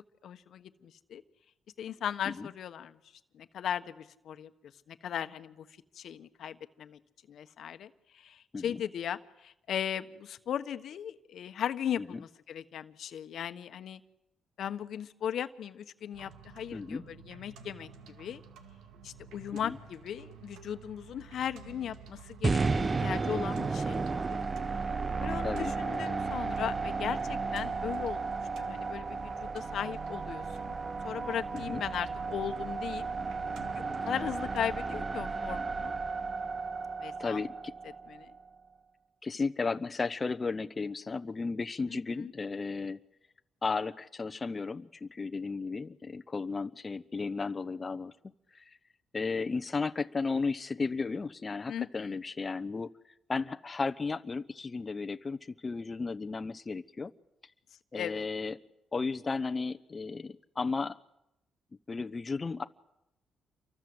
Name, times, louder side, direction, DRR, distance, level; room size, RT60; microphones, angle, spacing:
voice 1, 0.2-1.2 1.8-3.0 3.3-4.5 4.9-5.7 5.9-7.0 7.3-14.0 14.6-18.4 19.0-24.4 25.2-28.2 28.6-30.7 31.0-33.1 33.7-35.9 37.0-37.4 38.1-38.3 41.9-42.3 51.7-52.1 57.9-58.3, left 9 dB, 70° left, 10 dB, 1.3 m, -37 dB
sound 1, 16.1-34.7, right 5 dB, 85° right, 2.3 m, -51 dB
voice 2, 16.7-17.1 19.5-19.8 25.4-25.7 31.5-31.8 37.2-37.7 39.2-43.0 43.6-48.1 48.5-48.8 49.1-52.9 53.3-57.1 57.9-58.6 58.9-61.0 61.9-62.6, left 4 dB, 35° left, 8 dB, 1.0 m, -34 dB
sound 2, 22.4-38.6, right 4 dB, 35° right, 0.9 m, -34 dB
28.5 x 24.0 x 8.0 m, 0.86 s
cardioid pair, 70°, 0 cm